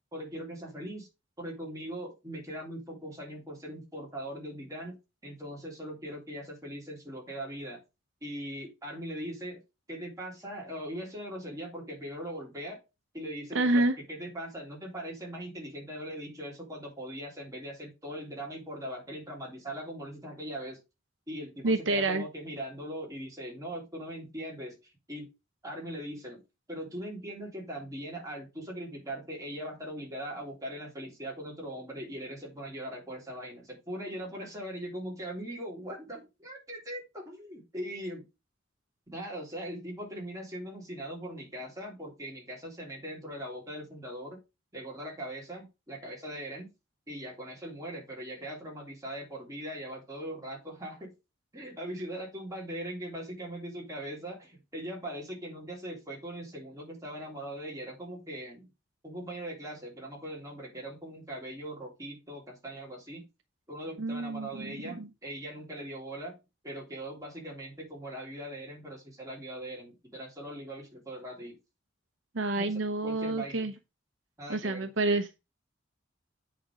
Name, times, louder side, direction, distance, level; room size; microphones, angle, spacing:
voice 1, 0.1-1.1 1.4-5.0 5.2-7.8 8.2-9.6 9.9-12.8 13.1-20.8 21.3-25.3 25.6-26.4 26.7-38.3 39.1-44.4 44.7-46.7 47.1-51.1 51.5-58.7 59.0-63.3 63.7-66.4 66.6-71.6 72.6-73.7 74.4-74.9, right 1 dB, 20° right, 3.4 m, -40 dB
voice 2, 13.5-13.9 21.6-22.2 64.0-65.1 72.3-73.7 74.5-75.4, right 2 dB, 75° right, 0.9 m, -28 dB
8.6 x 4.2 x 5.0 m
head